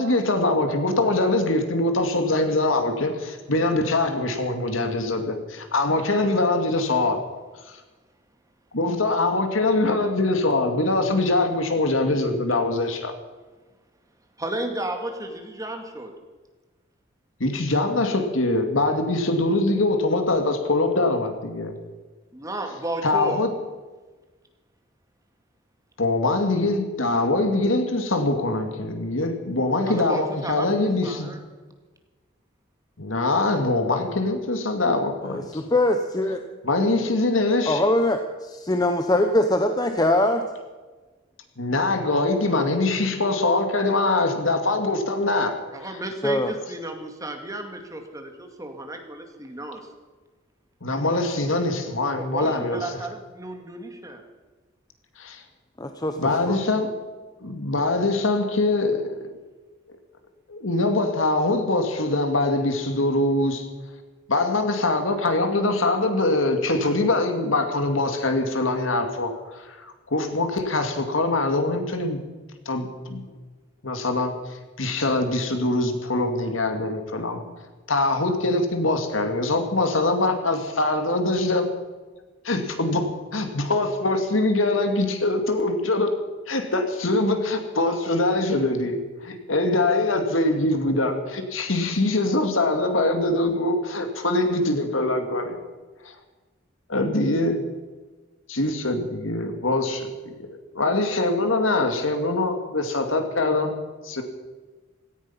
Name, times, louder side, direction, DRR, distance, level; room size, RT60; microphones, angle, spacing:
voice 1, 0.0-7.2 7.7-7.8 8.7-13.1 17.4-21.7 23.0-23.5 26.0-31.3 33.0-35.6 36.6-37.8 41.6-45.5 50.8-52.8 55.2-55.4 56.2-56.9 57.4-59.3 60.5-63.7 64.3-69.9 70.1-72.2 72.7-73.3 73.8-77.4 77.9-81.6 82.4-83.1 83.3-86.1 86.5-89.0 89.2-95.6 96.9-97.6 98.5-103.7 104.0-104.2, left 2 dB, 80° left, 6 dB, 2.3 m, -23 dB
voice 2, 14.4-16.1 22.3-23.4 29.9-31.4 45.7-49.9 52.2-54.2, right 1 dB, 15° right, 4 dB, 2.2 m, -33 dB
voice 3, 35.2-36.4 37.7-40.4 46.2-46.5 55.8-56.6, left 1 dB, 20° left, 6 dB, 0.9 m, -22 dB
17.0 x 15.0 x 5.7 m, 1.3 s
head